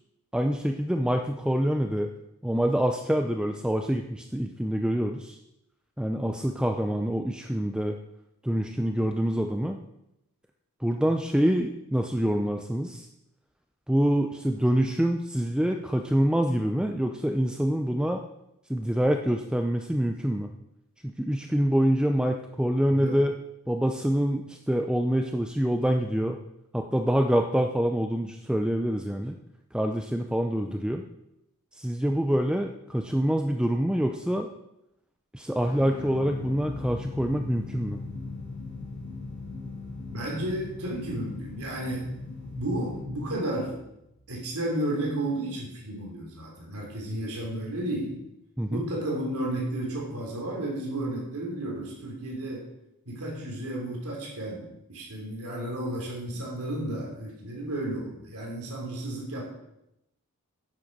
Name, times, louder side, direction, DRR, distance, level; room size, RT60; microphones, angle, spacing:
voice 1, 0.3-2.1 2.4-5.4 6.0-8.0 8.4-9.8 10.8-13.1 13.9-18.2 18.7-20.5 21.0-23.4 23.7-26.4 26.7-29.3 29.7-31.0 31.8-34.5 35.3-38.0 48.6-48.8, equal, 5° right, 5 dB, 0.4 m, -26 dB
sound 1, 35.6-44.3, left 3 dB, 55° left, 3.3 m, -39 dB
voice 2, 40.1-42.1 42.5-43.7 44.3-48.1 48.7-52.7 53.1-59.4, right 1 dB, 85° right, -2 dB, 3.1 m, -32 dB
9.7 x 7.9 x 5.3 m, 0.85 s
head